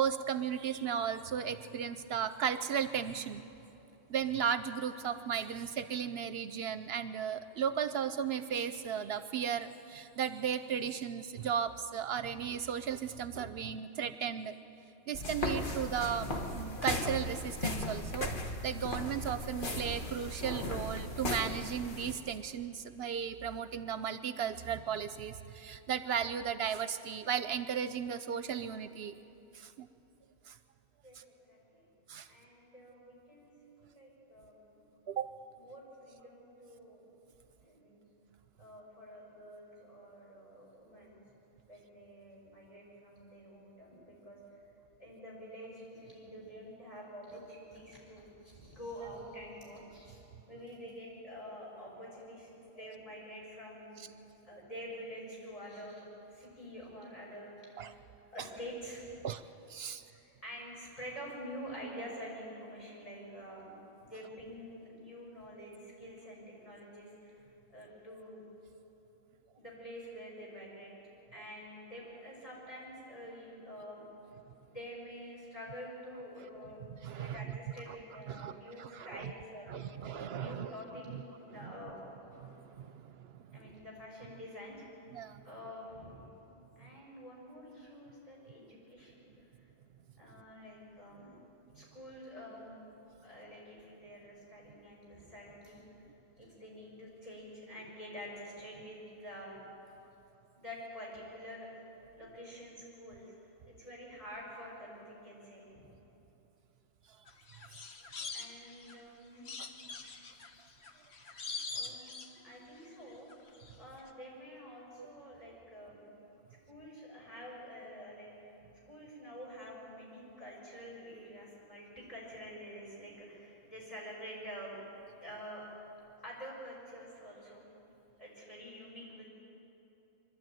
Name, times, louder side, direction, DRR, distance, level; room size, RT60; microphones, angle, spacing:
voice 1, 0.0-3.4 4.1-14.5 15.1-16.3 16.5-18.3 18.6-29.1 29.5-29.9 30.5-30.6 32.1-32.3 35.1-35.3 57.8-57.9 59.2-59.4 59.7-60.0 76.9-77.5 78.3-79.3 79.7-80.7 81.1-81.2 81.6-81.7 82.4-83.5 85.1-85.4 109.6-109.7 115.0-115.1, right 8 dB, 75° right, 12 dB, 0.8 m, -35 dB
sound 1, 15.1-22.1, left 1 dB, 50° left, 1.5 m, -37 dB
voice 2, 31.0-31.9 32.3-34.8 35.5-37.0 37.6-38.0 38.6-41.2 41.6-44.4 45.0-50.2 50.5-54.0 54.4-58.0 58.3-59.2 60.1-63.7 64.0-68.4 69.6-70.9 71.3-74.0 74.7-79.9 80.3-82.0 83.5-84.9 85.4-86.3 86.8-89.2 90.2-91.4 91.7-92.9 93.2-96.0 96.4-99.6 100.5-101.8 102.1-103.3 103.8-105.9 108.3-109.5 111.7-113.3 113.8-116.1 116.7-124.8 125.2-125.6 126.2-127.6 128.2-129.3, equal, 35° left, -4 dB, 6.3 m, -48 dB
sound 2, 107.3-109.0 109.5-112.8 113.1-113.7 114.0-114.1, left 4 dB, 75° left, 1.5 m, -44 dB
24.0 x 12.5 x 9.2 m, 3.0 s
omnidirectional pair, 1.1 m